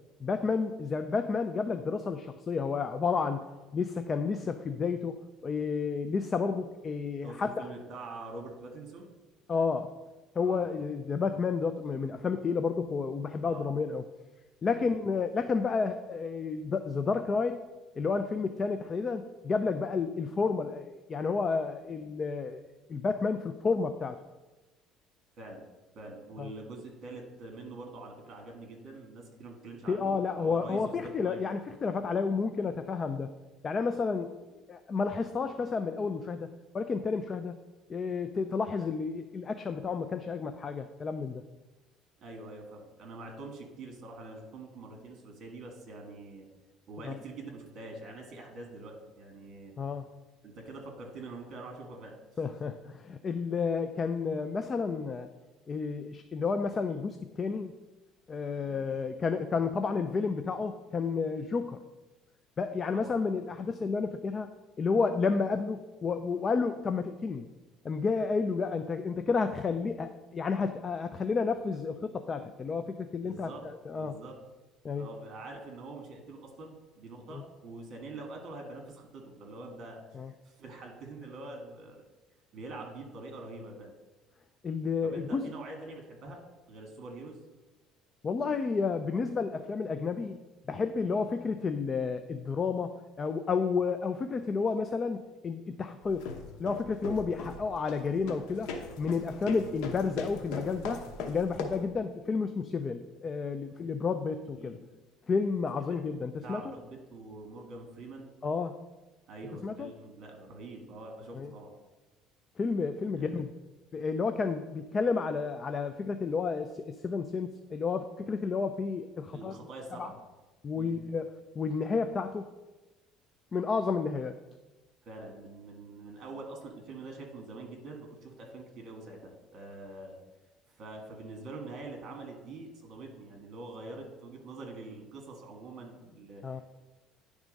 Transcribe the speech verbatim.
باتمان زي باتمان جاب لك دراسه للشخصيه، هو عباره عن لسه كان لسه في بدايته، إيه لسه برضه إيه حتى بتاع روبرت باتنسون. اه هو ذا باتمان ده من الافلام الثقيله برضه وبحبها دراميا قوي. لكن لكن بقى ذا دارك نايت اللي هو الفيلم الثاني تحديدا جاب لك بقى الفورمه، يعني هو الباتمان في الفورمه بتاعته. فعلا فعلا. والجزء الثالث منه برضه على فكره عجبني جدا، الناس كتير ما بتتكلمش عنه. اه لا هو هو في اختلاف، يعني في اختلافات عليه وممكن اتفهم ده. يعني انا مثلا ما لاحظتهاش مثلا من اول مشاهده، ولكن ثاني مشاهده إيه تلاحظ الاكشن بتاعه ما كانش اجمد حاجه، كلام من ده. ايوه ايوه فاهم. انا ما عدتهمش كتير الصراحه، انا شفتهم ممكن مرتين الثلاثيه دي بس يعني، وبقالي كتير جدا ما شفتهاش، يعني ناسي احداث دلوقتي يعني. اه انت كده فكرتني انا ممكن اروح اشوفها فعلا. اللي كان مثلا اللي هو مثلا الجزء الثاني كان كان طبعا الفيلم بتاعه كان جوكر. يعني مثلا من الاحداث اللي انا فاكرها اللي هو لما قابله وقال له طب ما تقتلني، قام جاي قايل له لا انت انت كده هتخلي يعني هتخلينا ننفذ الخطه بتاعتك، اللي هو فكره اللي انت بالظبط اه بالظبط يعني هو عارف ان هو مش هيقتله اصلا، دي نقطه، وثانيا لو قتله هيبقى نفذ خطته، فاللي هو ده في الحالتين اللي هو بيلعب بيه بطريقه رهيبه فعلا. طب انت في نوعيه ثانيه بتحبها غير السوبر هيروز؟ والله بالنسبه للافلام الاجنبي بحب اللي هو فكره الدراما او او او فكره اللي هو مثلا التحقيق، اللي هو فكره ان هم بيحققوا على جريمه وكده. من الافلام البارزه قوي في المجال ده اللي انا بحبها جدا فيلم اسمه سيفن لبراد بيت وكده، فيلم عظيم جدا. انت سمعته؟ براد بيت ومورجان فريمان. اه ايوه سمعته؟ لا رهيب. اه انا شفته طبعا. فيلم فيلم جامد اللي هو كان بيتكلم على على فكره اللي هو السيفن سينس، اللي هو فكره اللي هو في الخطايا الخطايا السبعه، والنهايه بتاعته من اعظم النهايات فعلا. من من اول اصلا الفيلم ده شايفه من زمان جدا، وكنت شفت افلام كتير قوي ساعتها. آه فبالنسبه له النهايه اللي اتعملت دي صدمتني، يعني اللي هو غيرت وجهه نظري للقصص عموما. آه.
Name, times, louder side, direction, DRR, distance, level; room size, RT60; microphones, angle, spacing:
voice 1, 0.2-3.5 3.7-7.7 9.5-9.9 10.4-14.0 14.6-17.7 18.0-22.6 22.9-24.2 26.4-26.5 29.9-33.3 33.6-37.6 37.9-41.4 47.1-47.2 49.8-50.1 52.4-55.3 55.7-57.7 58.3-61.8 62.6-64.5 64.8-67.5 67.8-73.5 73.9-74.1 74.8-75.1 77.3-77.4 80.1-80.3 84.6-85.5 88.2-90.4 90.7-96.3 96.6-98.7 99.0-104.8 105.3-106.7 108.4-108.8 109.6-109.9 111.3-111.5 112.6-113.5 113.9-116.7 117.0-119.5 120.0-120.1 120.6-122.5 123.5-124.4 136.4-136.6, left 5 dB, 25° left, 8 dB, 0.4 m, -31 dB
voice 2, 7.2-9.1 10.4-10.6 13.4-13.7 14.7-14.9 25.4-25.6 25.9-31.4 42.2-46.5 46.9-49.7 50.4-52.2 62.9-63.1 73.2-74.4 74.9-82.1 82.5-83.9 85.0-86.4 86.7-87.4 103.8-104.0 104.5-104.9 105.8-108.3 109.3-111.7 113.2-113.3 119.3-120.2 120.7-121.0 125.0-130.2 130.7-136.6, right 2 dB, 45° right, 2 dB, 1.8 m, -45 dB
sound 1, 96.0-101.9, left 4 dB, 80° left, 0.9 m, -40 dB
10.0 x 3.6 x 5.2 m, 1.1 s
cardioid pair, 140°, 0 cm